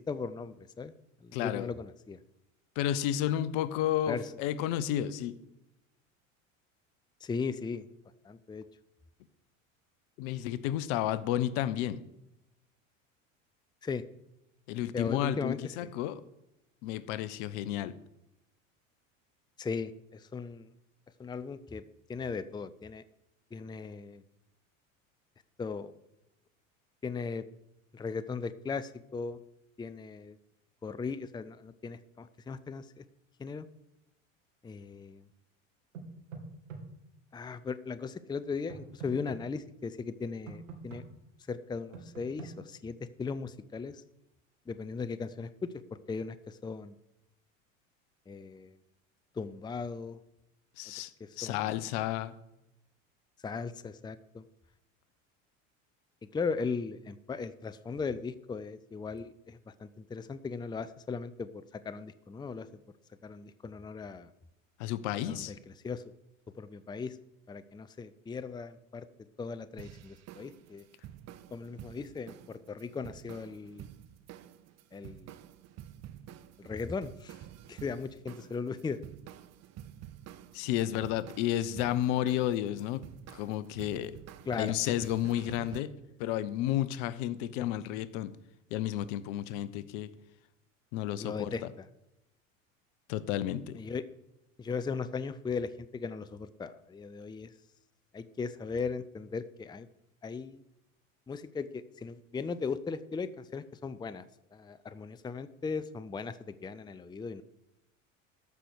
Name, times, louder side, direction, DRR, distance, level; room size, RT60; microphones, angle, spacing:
voice 1, 0.1-0.9 1.2-2.2 4.1-4.2 7.2-7.8 8.2-8.6 13.8-14.0 14.9-15.9 19.6-20.7 21.2-21.8 22.1-23.0 23.5-24.2 25.6-25.9 27.0-27.4 27.9-29.4 29.8-30.4 30.8-33.0 33.4-33.7 34.6-35.3 37.3-41.0 41.5-44.0 44.7-45.7 46.1-46.9 48.3-48.8 49.3-50.2 51.2-51.7 53.4-54.4 56.3-62.7 63.2-64.3 65.3-66.0 66.6-67.2 67.5-69.1 69.4-70.9 71.5-73.9 74.9-75.3 76.6-77.4 77.7-79.0 84.5-84.7 91.2-91.9 93.7-94.0 94.6-97.5 98.1-99.9 100.2-100.6 101.3-107.4, left 5 dB, 10° left, 14 dB, 0.6 m, -38 dB
voice 2, 1.3-1.7 2.8-5.4 10.2-12.0 14.7-16.2 16.8-18.0 50.8-51.1 51.4-52.4 64.8-65.5 80.5-83.0 83.3-84.1 84.5-85.9 86.2-88.3 88.7-90.1 90.9-91.5 93.1-93.8, left 12 dB, 60° left, 16 dB, 0.9 m, -32 dB
sound 1, 35.9-36.8 38.7-39.4 40.5-41.0 41.9-42.5, right 5 dB, 80° right, 2.7 m, -44 dB
sound 2, 69.8-85.8, right 11 dB, 40° right, 0.7 m, -49 dB
13.5 x 5.9 x 6.5 m, 0.86 s
hypercardioid pair, 80°, 39 cm